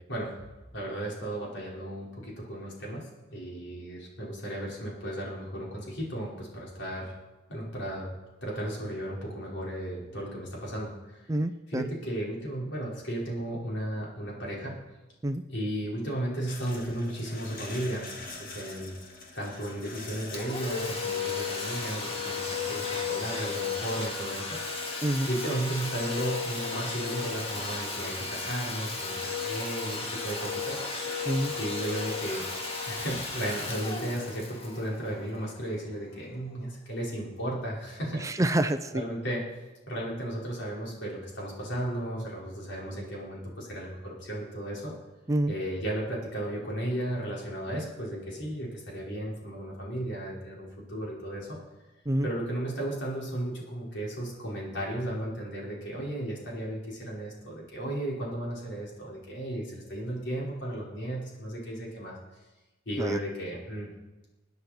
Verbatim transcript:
Bueno, la verdad he estado batallando un poquito con unos temas y me gustaría ver si me puedes dar a lo mejor un consejito, pues para estar, bueno, para tratar de sobrellevar un poco mejor eh, todo lo que me está pasando. Ujú, claro. Fíjate que último, bueno, es que yo tengo una, una pareja Ujú, y últimamente se ha estado metiendo muchísimo su familia, pues, en- tanto en decisiones de ella, como de los niños, como en aspectos escolares, a lo mejor, y todo eso. Y ujú, últimamente se está viendo más seguido relacionado de que hay que casarnos, que me casé y ese tipo de cositas. ujú, Y digo yo de que, bueno, realmente hasta cierto punto dentro de mí nomás quiero decirle de que, mm, ya sé qué les importa. Sí. Realmente, realmente nosotros sabemos pues, lo que estamos pasando, o sea, nosotros sabemos en qué momento pues será la mejor opción y todo eso. Ujú, Eh, ya lo he platicado yo con ella relacionado a eso, pues de que sí, de que estaría bien formar una familia, tener un futuro y todo eso. ujú, Pero lo que no me está gustando son mucho como que esos comentarios dando a entender de que, oye, ya estaría bien que hicieran esto, de que, oye, ¿cuándo van a hacer esto? De que, hey, se le está yendo el tiempo para los nietos, que no sé qué, y sé qué más. Y digo yo claro. de que, mm,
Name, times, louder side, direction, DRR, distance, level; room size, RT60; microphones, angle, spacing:
voice 1, 0.7-7.1 7.5-8.1 8.4-10.9 11.2-11.3 11.7-14.8 15.5-18.1 18.4-18.9 19.3-24.5 25.3-30.8 31.6-32.5 32.9-38.2 38.9-39.4 39.9-44.9 45.5-51.6 52.2-62.1 62.8-63.9, right 1 dB, 65° left, -5 dB, 5.0 m, -34 dB
voice 2, 11.3-11.8 15.2-15.4 25.0-25.3 31.3-31.5 38.1-38.9 45.3-45.6 52.1-52.3 63.0-63.2, right 1 dB, 15° right, 9 dB, 0.5 m, -27 dB
sound 1, 16.5-23.4, left 3 dB, 50° left, 2.0 m, -45 dB
Domestic sounds home sounds, 20.3-35.8, left 4 dB, 30° left, 2.1 m, -34 dB
26.5 x 9.5 x 4.4 m, 1.1 s
head